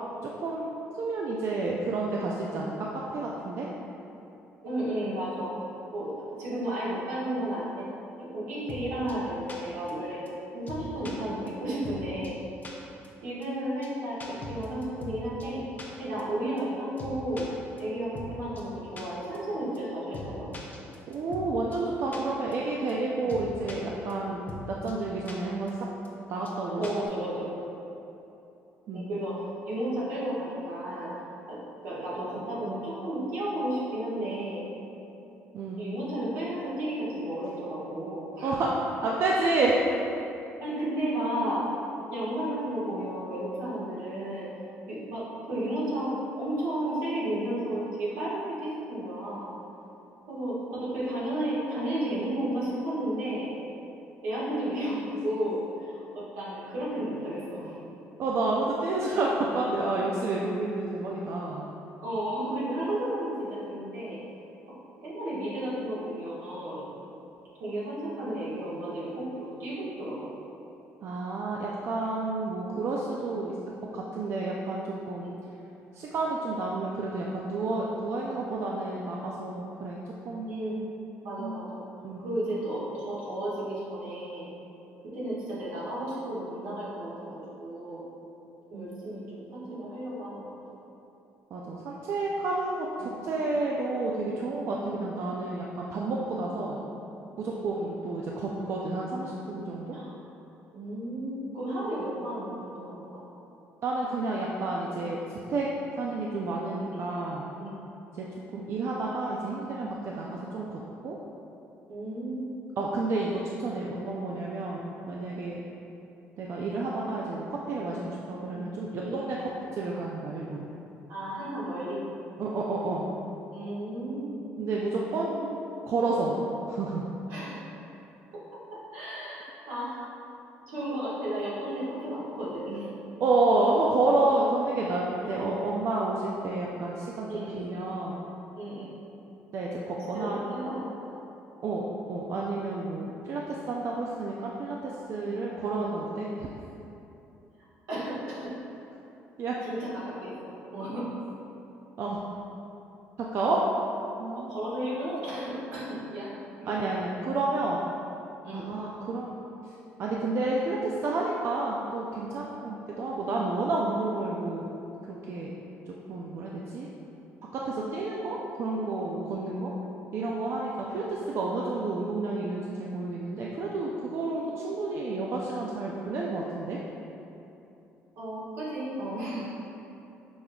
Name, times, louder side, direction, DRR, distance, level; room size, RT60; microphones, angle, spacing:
voice 1, 0.2-0.7 1.0-3.7 21.1-24.4 24.7-25.9 26.3-26.9 28.9-29.1 35.5-35.8 38.4-39.8 58.2-61.7 71.0-73.6 73.9-75.3 75.9-80.5 81.4-81.5 82.0-82.2 88.7-88.9 91.5-96.8 97.4-99.9 103.8-105.2 105.5-105.7 106.0-107.4 108.1-108.3 108.5-111.2 112.8-115.6 116.4-120.7 122.4-123.1 124.6-125.3 125.9-126.4 126.7-127.1 133.2-138.2 139.5-140.4 141.6-146.5 149.4-149.6 152.0-152.2 153.2-153.6 154.2-154.6 156.7-157.8 158.5-159.4 159.6-159.7 160.0-164.7 165.1-165.5 165.9-166.9 167.5-169.7 170.1-176.8, right 2 dB, 55° right, -3 dB, 0.4 m, -30 dB
voice 2, 4.6-5.5 5.9-7.8 8.2-10.2 10.5-12.4 13.2-15.6 16.0-17.5 17.8-20.5 23.2-23.4 26.8-27.5 28.9-29.4 29.6-31.1 31.5-34.6 35.8-38.5 40.6-41.6 42.1-44.5 44.9-49.5 50.3-53.5 54.2-57.7 59.5-59.6 62.0-64.2 65.0-66.8 67.6-69.3 69.6-70.3 75.2-75.3 80.5-80.8 81.2-81.8 82.2-84.5 85.1-88.0 88.7-90.5 93.0-93.1 94.7-94.8 97.4-97.6 99.9-100.1 100.7-103.2 106.9-107.2 107.6-107.8 111.9-112.5 114.2-114.3 117.9-118.0 119.0-119.3 121.1-122.0 123.5-124.5 125.2-125.5 127.3-127.6 128.7-130.0 130.7-132.9 135.2-135.4 137.3-137.8 138.6-138.9 140.1-141.2 145.2-145.4 147.9-148.5 149.6-151.1 153.3-153.5 154.3-156.3 156.6-156.7 158.4-158.7 169.3-169.5 178.2-179.5, right 1 dB, 80° right, -8 dB, 1.5 m, -33 dB
sound 1, 8.7-8.8 9.1-9.2 9.5-9.6 9.9-10.0 10.3-10.4 10.7-11.1 11.5-11.6 11.8-12.0 12.2-12.3 12.6-12.7 13.0-13.1 13.4-13.5 13.8-13.9 14.2-15.2 15.4-15.5 15.8-15.9 16.2-16.3 16.6-16.7 17.0-17.4 17.8-17.9 18.1-18.3 18.6-18.7 19.0-19.1 19.3-19.4 19.8-19.9 20.1-20.3 20.5-21.5 21.7-21.8 22.1-22.2 22.5-22.6 22.9-23.0 23.3-23.8 24.1-24.2 24.5-24.6 24.9-25.0 25.3-25.4 25.7-25.8 26.0-26.1 26.5-26.6 26.8-27.1, left 3 dB, 35° left, 0.6 m, -41 dB
6.0 x 3.6 x 2.3 m, 2.9 s
cardioid pair, 95°, 5 cm